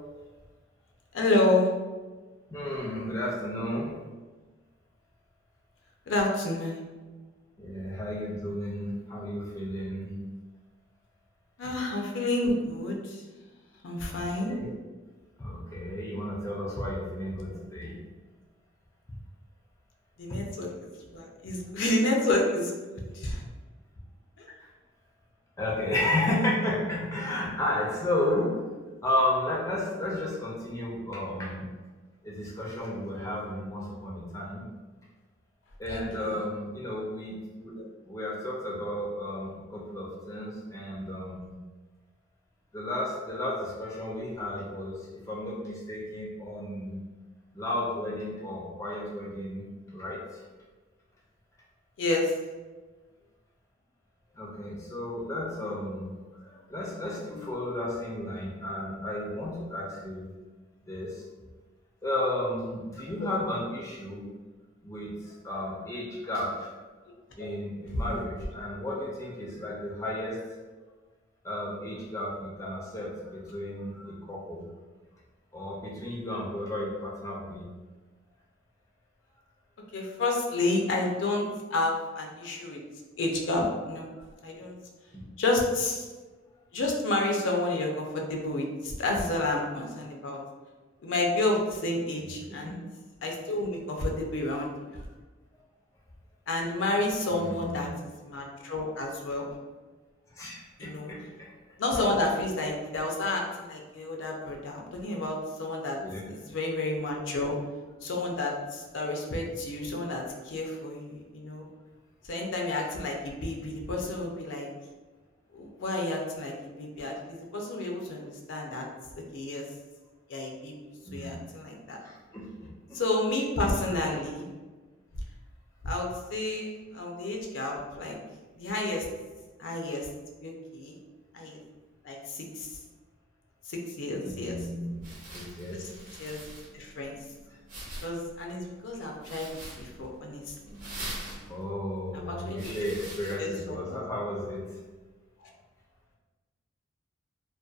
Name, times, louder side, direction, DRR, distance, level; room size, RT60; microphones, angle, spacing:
voice 1, 1.1-1.7 6.1-6.8 11.6-13.2 13.8-14.6 20.2-23.4 24.4-24.5 35.9-36.5 37.8-37.9 52.0-52.3 63.2-63.3 79.9-82.8 83.2-84.1 84.4-84.7 85.4-86.1 86.7-90.4 91.0-92.8 93.2-94.9 96.5-99.6 100.8-101.1 101.8-106.0 106.3-107.6 108.0-111.7 112.2-114.7 115.5-116.5 116.8-118.8 119.3-119.6 120.3-120.7 121.1-122.0 122.9-124.5 125.1-125.2 125.8-128.2 128.6-129.1 129.6-130.1 130.4-131.0 131.3-131.6 132.0-132.7 133.6-134.7 135.7-135.9 136.2-136.4 136.7-137.2 138.0-139.5 139.8-140.6 142.1-142.7 143.4-144.0 145.4-145.5, left 2 dB, 75° left, 0 dB, 0.4 m, -30 dB
voice 2, 2.5-4.0 7.6-10.2 11.6-11.7 14.0-14.7 15.4-17.9 20.3-20.4 25.6-28.7 29.0-31.7 32.2-34.7 35.8-37.7 38.1-41.6 42.7-47.0 47.5-49.6 49.9-50.4 54.3-60.3 60.9-61.2 62.0-64.2 64.8-66.7 67.4-70.5 71.4-74.6 75.5-77.6 85.1-85.3 92.2-92.3 92.6-92.7 97.3-97.9 100.3-101.5 106.0-106.3 121.0-121.4 122.0-123.0 134.2-135.1 135.3-135.8 141.5-144.7, left 1 dB, 15° left, -4 dB, 0.4 m, -33 dB
sound 1, 134.7-143.4, right 1 dB, 45° right, 0.7 m, -44 dB
2.6 x 2.1 x 2.3 m, 1.3 s
head